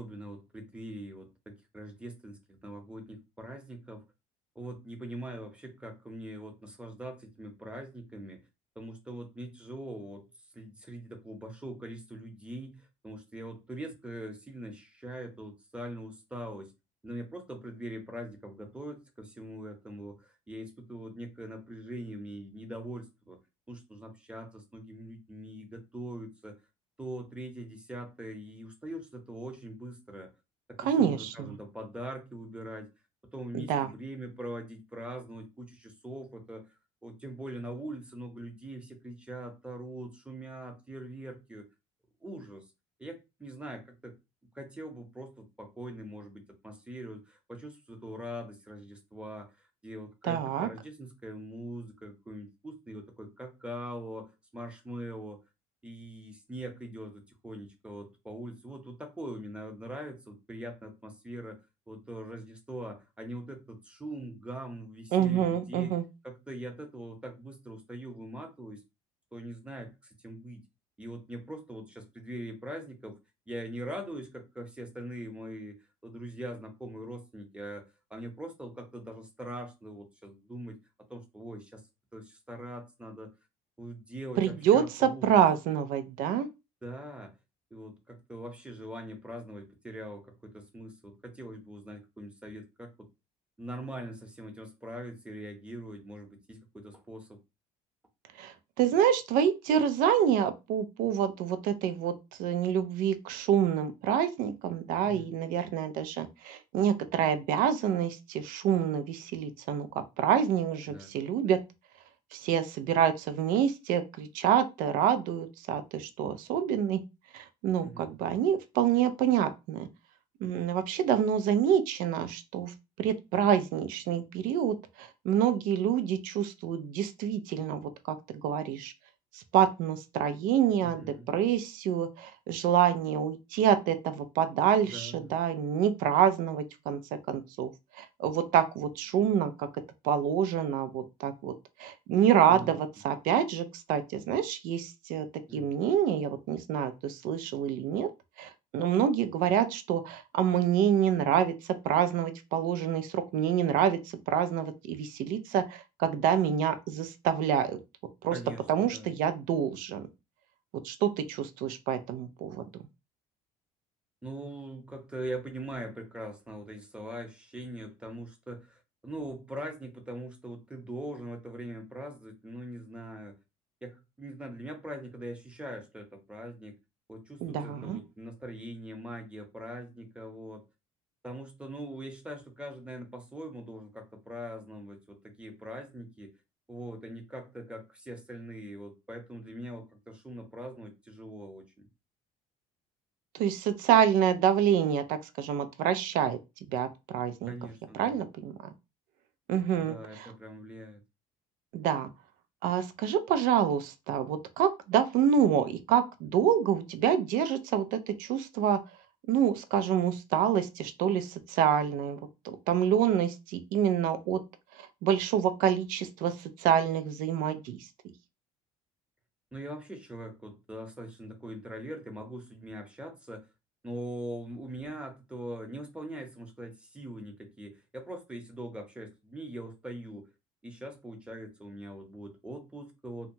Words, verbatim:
Особенно вот в преддверии вот таких рождественских, новогодних праздников. Вот не понимаю вообще, как мне вот наслаждаться этими праздниками, потому что вот мне тяжело вот сре среди такого большого количества людей, потому что я вот резко сильно ощущаю эту вот социальную усталость. Но я просто в преддверии праздников готовиться ко всему этому, я испытываю вот некое напряжение, мне недовольство, потому что нужно общаться с многими людьми, готовиться, то, третье, десятое, и устаешь от этого очень быстро. Так еще нужно Конечно, кому-то подарки выбирать, потом вместе да. время проводить, праздновать кучу часов. Это вот тем более на улице много людей, все кричат, орут, шумят, фейерверки. Ужас. Я не знаю, как-то хотел бы просто в спокойной, может быть, атмосфере, вот почувствовать эту радость Рождества, где вот какая-то такая Так. рождественская музыка, какой-нибудь вкусный вот такой какао с маршмеллоу, и снег идет вот тихонечко вот по улице. Вот вот такое мне на нравится, вот приятная атмосфера вот э, Рождества, а не вот этот шум, гам, веселье Мгм, людей. мгм. Как-то я от этого вот так быстро устаю, выматываюсь, что не знаю, как с этим быть. И вот мне просто вот сейчас в преддверии праздников я не радуюсь, как э, все остальные мои э, друзья, знакомые, родственники, а, а мне просто вот как-то даже страшно вот сейчас думать о том, что ой, сейчас стараться надо, будет делать, общаться, Придется ужас. праздновать, да? Да, и вот как-то вообще желание праздновать потеряло какой-то смысл. Вот хотелось бы узнать какой-нибудь совет, как вот нормально со всем этим справиться и реагировать. Может быть, есть какой-то способ? Ты знаешь, твои терзания по поводу вот этой вот э, нелюбви к шумным праздникам, да, и, Мгм. наверное, даже некоторой обязанности шумно веселиться, ну как праздник же, Да. все любят, все собираются вместе, кричат, э, радуются, а ты что, особенный? Ну, как Мгм. бы они вполне понятны. М, Вообще давно замечено, что в предпраздничный период многие люди чувствуют действительно, вот как ты говоришь, спад настроения, Мгм. депрессию, желание уйти от этого подальше, Да. да, не праздновать в конце концов. Вот так вот шумно, как это положено, вот так вот не Мгм. радоваться. Опять же, кстати, знаешь, есть э, такие Мгм. мнения, я вот не знаю, ты слышал или нет, но многие говорят, что а мне не нравится праздновать в положенный срок, мне не нравится праздновать и веселиться, когда меня заставляют. Вот просто Конечно, потому, что да. я должен. Вот что ты чувствуешь по этому поводу? Ну, как-то я понимаю прекрасно вот эти слова, ощущения, потому что, ну, праздник, потому что вот ты должен в это время праздновать, ну, не знаю. Я как не знаю, для меня праздник, когда я ощущаю, что это праздник, вот чувствуется это Да, вот настроение, магия праздника, вот. Потому что, ну, я считаю, что каждый, наверное, по-своему должен как-то праздновать вот такие праздники, вот, а не как-то, как все остальные, вот. Поэтому для меня вот как-то шумно праздновать тяжело очень. то есть социальное давление, так скажем, отвращает тебя от праздников, я Конечно, правильно да. понимаю? Мгм. Да, это прям влияет. Да. А скажи, пожалуйста, вот как давно и как долго у тебя держится вот это чувство, ну, скажем, усталости, что ли, социальной, вот утомленности именно от большого количества социальных взаимодействий? Ну, я вообще человек вот достаточно такой интроверт, я могу с людьми общаться, но у меня от этого не восполняется, можно сказать, силы никакие. Я просто, если долго общаюсь с людьми, я устаю. И сейчас, получается, у меня вот будет отпуск вот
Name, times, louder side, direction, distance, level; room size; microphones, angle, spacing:
voice 1, 0.0-4.0 4.6-8.4 8.8-16.7 17.0-23.4 23.7-26.5 27.0-30.3 30.7-32.9 33.3-36.7 37.0-41.6 42.2-42.6 43.0-44.2 44.5-49.5 49.8-55.4 55.8-61.6 61.9-66.0 66.2-68.8 69.3-70.6 71.0-73.2 73.5-75.8 76.0-80.8 81.1-81.8 82.1-83.3 83.8-85.4 86.8-87.4 87.7-93.1 93.6-97.4 105.0-105.3 110.8-111.1 117.8-118.2 130.8-131.3 134.8-135.3 142.5-142.7 145.5-145.7 158.3-159.1 164.2-173.3 173.8-176.7 177.1-180.6 181.2-186.3 186.7-191.9 197.5-198.2 199.8-201.0 219.5-223.4 223.8-230.3 230.6-233.3, right 1 dB, 10° right, 0.8 m, -42 dB
voice 2, 30.8-31.6 33.5-33.9 50.2-50.7 65.1-66.0 84.4-86.5 98.4-102.1 102.4-111.6 112.3-117.0 117.3-119.9 120.4-122.7 123.0-128.9 129.3-137.0 137.3-139.7 140.0-141.5 141.8-145.3 145.5-148.1 148.4-151.5 151.8-154.0 154.3-157.8 158.2-158.4 158.7-160.0 160.8-162.6 177.4-178.0 193.3-196.4 196.7-197.5 197.9-198.5 199.5-200.3 201.7-202.1 202.6-208.8 209.3-212.2 212.4-214.4 214.8-217.8, right 9 dB, 75° right, 0.5 m, -27 dB
2.8 x 2.2 x 2.7 m
cardioid pair, 100°, 15 cm